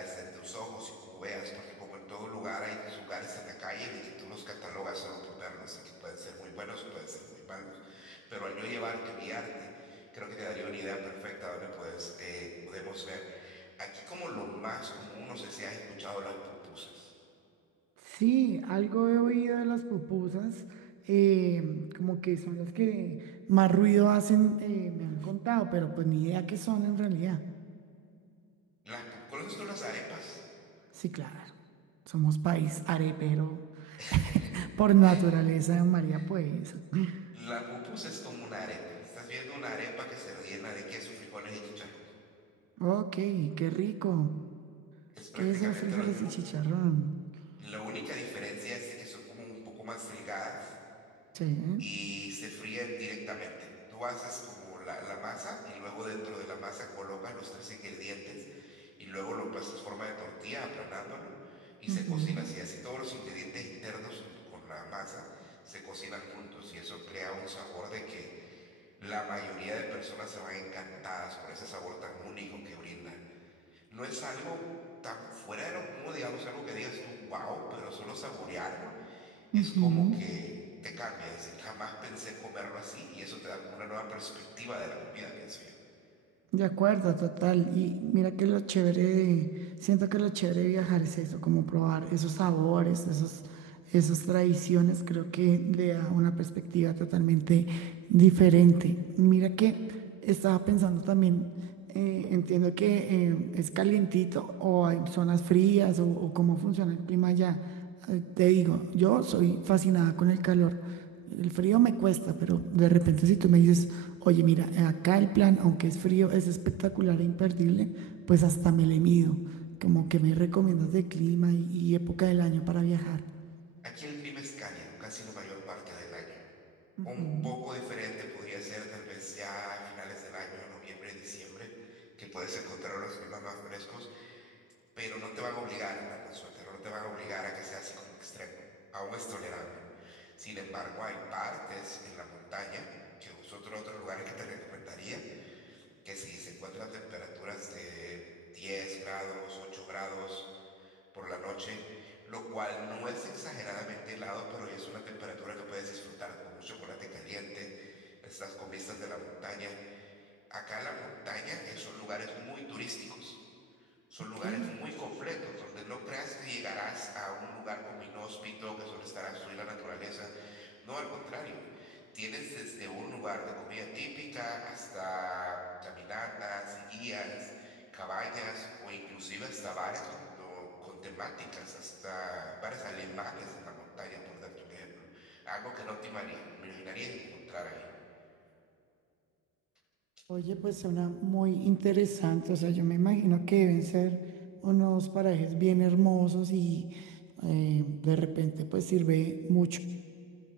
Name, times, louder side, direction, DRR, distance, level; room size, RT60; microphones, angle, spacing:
voice 1, 0.0-17.1 28.8-30.4 34.0-34.5 35.0-35.2 36.1-36.3 37.3-42.0 45.1-46.3 47.6-50.8 51.8-74.6 75.0-80.5 80.8-85.7 123.8-126.4 127.0-134.6 135.0-138.6 138.9-142.9 143.2-148.2 148.5-150.4 150.7-163.4 164.1-187.9, equal, ahead, -3 dB, 7.3 m, -43 dB
voice 2, 18.0-20.8 21.1-27.5 30.9-31.5 32.1-37.2 42.8-44.4 45.4-47.2 51.3-51.8 61.9-62.5 79.5-80.2 86.5-101.5 101.9-123.3 127.0-127.5 164.4-164.7 190.3-194.2 194.6-199.8, right 10 dB, 70° right, 12 dB, 0.9 m, -27 dB
28.5 x 15.5 x 7.1 m, 2.6 s
cardioid pair, 125°, 33 cm